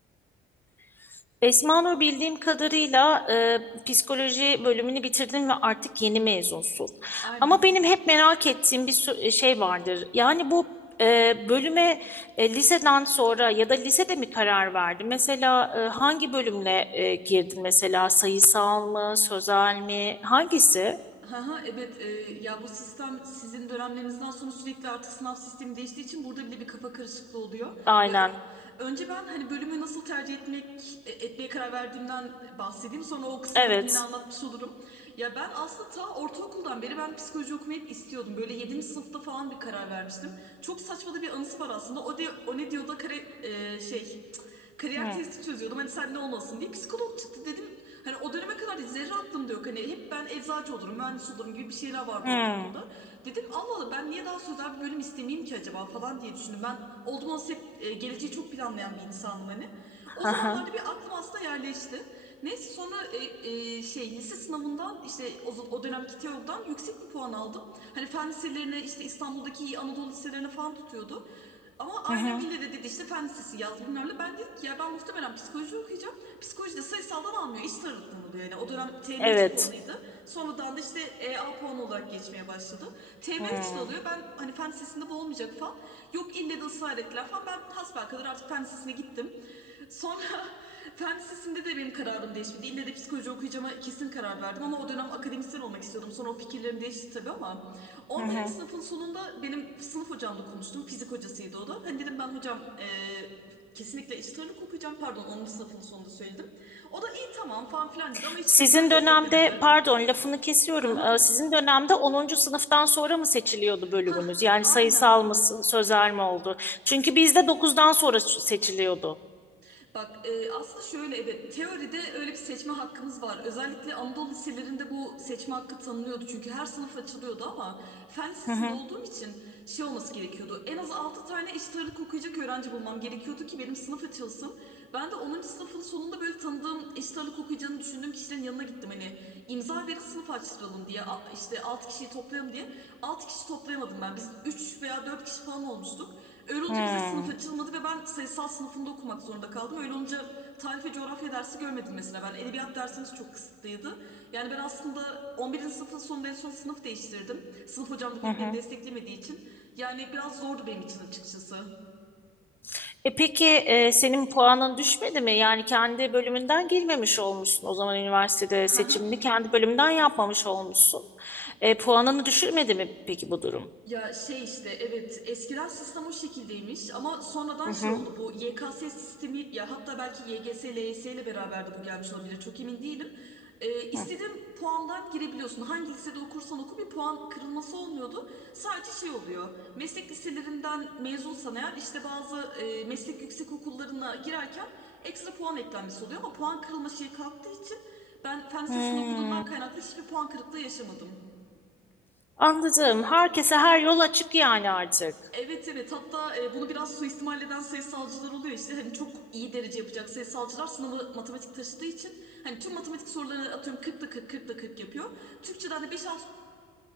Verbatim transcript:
Esma Nur bildiğim kadarıyla e, psikoloji bölümünü bitirdin ve artık yeni mezunsun. Ama Aynen. benim hep merak ettiğim bir sö- şey vardır. Yani bu e, bölüme e, liseden sonra ya da lisede mi karar verdin? Mesela e, hangi bölümle e, girdin? Mesela sayısal mı, sözel mi? Hangisi? Ha ha evet, e, ya bu sistem sizin dönemlerinizden sonra sürekli artık sınav sistemi değiştiği için burada bile bir kafa karışıklığı oluyor. Ya ö- Aynen. önce ben hani bölümü nasıl tercih etmek e, etmeye karar verdiğimden bahsedeyim, sonra o kısmı yine Evet. anlatmış olurum. Ya ben aslında ta ortaokuldan beri ben psikoloji okumayı hep istiyordum. Böyle yedinci sınıfta falan bir karar vermiştim. Çok saçma da bir anısı var aslında. O de o ne diyor da kare e, şey kariyer Hı. testi çözüyordum. Hani sen ne olmasın diye psikolog çıktı dedim. Hani o döneme kadar zerre aklımda yok. Hani hep ben eczacı olurum, mühendis olurum gibi bir şeyler vardı Hı. ortaokulda. Dedim Allah Allah, ben niye daha sözel bir bölüm istemeyeyim ki acaba falan diye düşündüm. Ben oldum olası hep e, geleceği çok planlayan bir insanım hani. O Aha. zamanlarda bir aklım aslında yerleşti. Neyse sonra e, e, şey lise sınavından işte o, o dönemki TEOG'dan yüksek bir puan aldım. Hani fen liselerine, işte İstanbul'daki iyi Anadolu liselerine falan tutuyordu. Ama Hı ailem hı. ille de dedi işte fen lisesi yaz bilmem ne. Ben dedim ki ya ben muhtemelen psikoloji okuyacağım. Psikolojide sayısaldan almıyor, iş ağırlıktan oluyor. Yani o dönem T M üç Evet. puanıydı. Sonradan da işte E A puanı olarak geçmeye başladı. T M üç de Hı. alıyor. Ben hani fen lisesinde bu olmayacak falan. Yok ille de ısrar ettiler falan. Ben hasbelkader artık fen lisesine gittim. Sonra fen lisesinde de benim kararım değişmedi. İlle de psikoloji okuyacağıma kesin karar verdim ama o dönem akademisyen olmak istiyordum. Sonra o fikirlerim değişti tabii ama Hı on birinci hı. sınıfın sonunda benim sınıf hocamla konuştum. Fizik hocasıydı o da. Hani dedim ben hocam eee, kesinlikle eşit ağırlık okuyacağım. Pardon, onuncu sınıfın sonunda söyledim. O da iyi tamam falan filan dedi ama hiç Sizin tekrar dönemde, desteklemedi. pardon lafını kesiyorum. Ee, Sizin dönemde onuncu sınıftan sonra mı seçiliyordu Hah, bölümünüz? Yani aynen. sayısal mı, sözel mi oldu? Çünkü bizde dokuzdan sonra seçiliyordu. Bak e, aslında şöyle, evet, teoride öyle bir seçme hakkımız var. Özellikle Anadolu liselerinde bu seçme hakkı tanınıyordu. Çünkü her sınıf açılıyordu ama fen Hı lisesinde hı. olduğum için şey olması gerekiyordu. En az altı tane eşit ağırlık okuyacak öğrenci bulmam gerekiyordu ki benim sınıf açılsın. Ben de onuncu sınıfın sonunda böyle tanıdığım eşit ağırlık okuyacağını düşündüğüm kişilerin yanına gittim. Hani imza verin sınıf açtıralım diye, a- işte altı kişiyi toplayalım diye. Altı kişi toplayamadım ben. Biz üç veya dört kişi falan olmuştuk. Öyle olunca bize sınıf Hmm. açılmadı ve ben sayısal sınıfında okumak zorunda kaldım. Öyle olunca tarih ve coğrafya dersi görmedim mesela. Ben edebiyat dersimiz çok kısıtlıydı. Yani ben aslında on birinci sınıfın sonunda en son sınıf değiştirdim. Sınıf hocam da Hı pek beni hı. desteklemediği için. Yani biraz zordu benim için açıkçası. E peki e, senin puanın düşmedi mi? Yani kendi bölümünden girmemiş olmuşsun. O zaman üniversitede seçimini kendi bölümünden yapmamış olmuşsun. E, puanını düşürmedi mi peki bu durum? Ya şey işte, evet, eskiden sistem o şekildeymiş ama Hı sonradan şey hı. oldu, bu Y K S sistemi, ya hatta belki Y G S, L Y S ile beraber de bu gelmiş olabilir, çok emin değilim. Ee, Hı istediğin puandan girebiliyorsun. Hangi lisede okursan oku bir puan kırılması olmuyordu. Sadece şey oluyor. Meslek liselerinden mezunsan eğer işte bazı e, meslek yüksek okullarına girerken ekstra puan eklenmesi oluyor ama puan kırılma şeyi kalktığı için ben fen lisesinde okuduğumdan Hmm. kaynaklı hiçbir puan kırıklığı yaşamadım. Anladım. Herkese her yol açık yani artık. Evet evet, hatta e, bunu biraz suistimal eden sayısalcılar oluyor işte, hani çok iyi derece yapacak sayısalcılar sınavı matematik taşıdığı için hani tüm matematik sorularını atıyorum kırkta kırk, kırkta kırk yapıyor. Türkçeden de beş altı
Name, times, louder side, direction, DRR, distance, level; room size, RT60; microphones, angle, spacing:
voice 1, 1.4-10.6 11.0-21.0 27.9-28.3 33.5-34.0 45.0-45.2 52.2-52.8 60.1-60.6 72.1-72.4 79.2-79.7 83.4-83.9 98.2-98.5 108.1-119.2 128.5-128.8 146.7-147.3 158.2-158.6 162.6-173.7 177.7-178.0 183.9-184.1 198.7-199.4 202.4-205.1, left 3 dB, 10° left, 15 dB, 0.7 m, -23 dB
voice 2, 7.2-7.6 21.2-103.3 103.7-109.6 110.8-111.1 113.8-114.4 114.6-115.1 119.6-161.7 168.7-169.0 171.3-171.6 173.9-201.2 205.3-216.2, right 4 dB, 70° right, 2 dB, 3.7 m, -37 dB
28.0 x 24.0 x 8.1 m, 2.1 s
cardioid pair, 110°, 17 cm